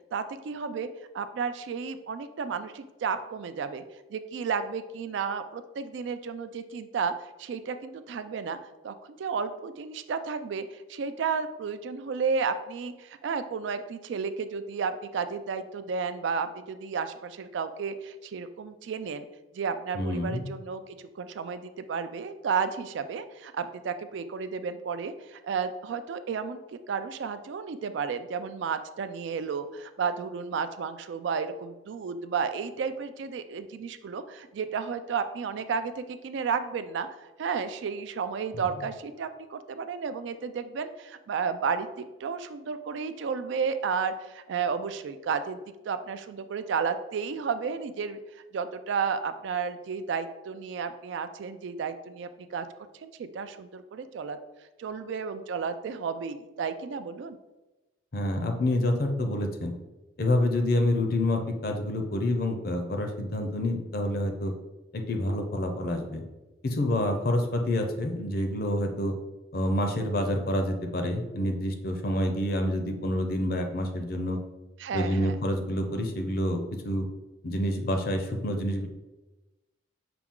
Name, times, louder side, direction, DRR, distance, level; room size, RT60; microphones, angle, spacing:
voice 1, 0.1-0.9 1.1-3.8 4.1-7.1 7.4-8.6 8.8-19.3 19.5-26.6 26.9-37.1 37.4-41.9 42.2-48.2 48.5-52.7 53.0-54.4 54.8-57.4 74.8-75.4, right 5 dB, 75° right, 10 dB, 0.3 m, -32 dB
voice 2, 19.9-20.4 38.5-38.7 58.1-59.7 60.2-64.5 64.9-66.2 66.6-69.2 69.5-74.4 74.9-77.1 77.4-78.9, left 1 dB, 50° left, 5 dB, 0.6 m, -28 dB
5.8 x 2.3 x 3.6 m, 1.1 s
head